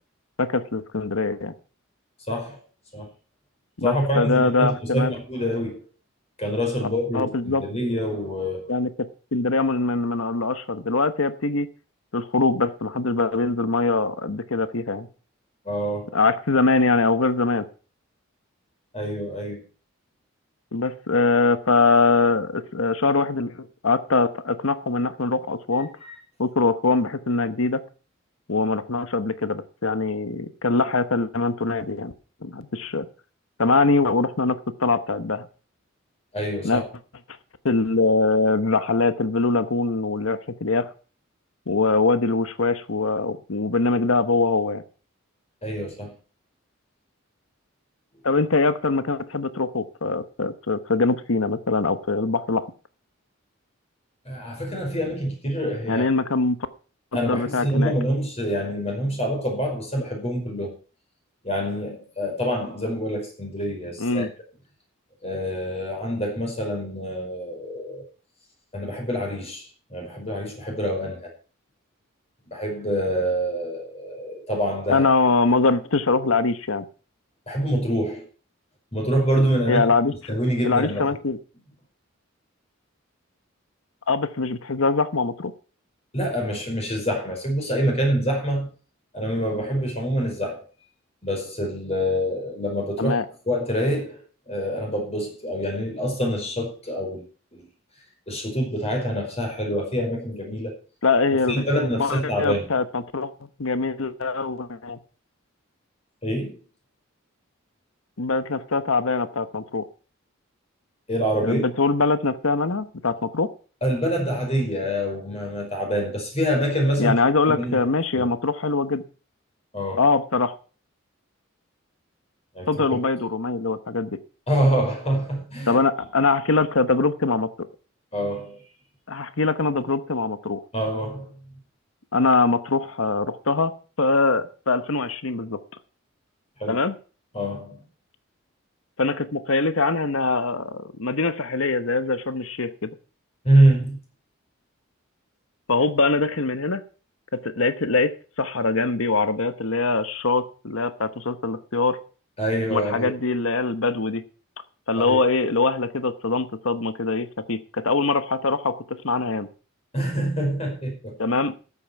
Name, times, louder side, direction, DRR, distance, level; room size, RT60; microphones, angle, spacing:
voice 1, 0.4-1.5 3.8-5.1 7.1-7.6 8.7-8.9 9.3-11.7 12.1-15.1 16.1-17.6 20.7-25.9 26.4-27.8 28.5-32.1 32.4-33.1 33.6-35.5 36.6-36.8 37.6-40.9 41.7-44.8 48.2-52.7 55.9-56.6 57.2-57.9 64.0-64.3 74.9-76.8 79.7-80.3 80.6-81.4 84.1-85.5 93.0-93.2 101.0-101.6 102.0-103.3 103.6-105.0 108.2-109.9 111.4-113.5 117.0-119.0 119.9-120.5 122.7-124.2 125.7-127.7 129.1-130.6 132.1-133.7 134.0-135.6 136.7-136.9 139.0-142.9 145.7-146.8 147.3-152.0 152.7-154.2 154.9-159.5 161.2-161.5, left 3 dB, 80° left, 12 dB, 1.1 m, -22 dB
voice 2, 2.3-2.6 2.9-3.1 3.8-5.8 6.4-8.7 15.7-16.1 18.9-19.6 25.7-26.2 36.3-36.8 45.6-46.1 54.3-56.0 57.1-60.7 61.4-64.3 65.2-68.1 68.7-71.3 72.5-75.0 77.5-78.2 78.9-79.8 80.3-81.1 86.1-88.7 89.1-90.6 91.2-93.2 93.5-94.2 94.5-97.2 97.5-97.7 98.3-100.8 101.3-102.6 106.2-106.6 111.1-111.6 113.8-117.2 117.4-117.9 118.1-118.3 119.7-120.0 122.5-122.9 124.5-125.8 128.1-128.6 130.7-131.3 136.6-136.8 137.3-137.8 143.4-144.0 152.4-153.1 155.0-155.2 159.9-161.2, equal, 30° left, 1 dB, 5.2 m, -26 dB
13.0 x 8.6 x 5.9 m, 0.37 s
head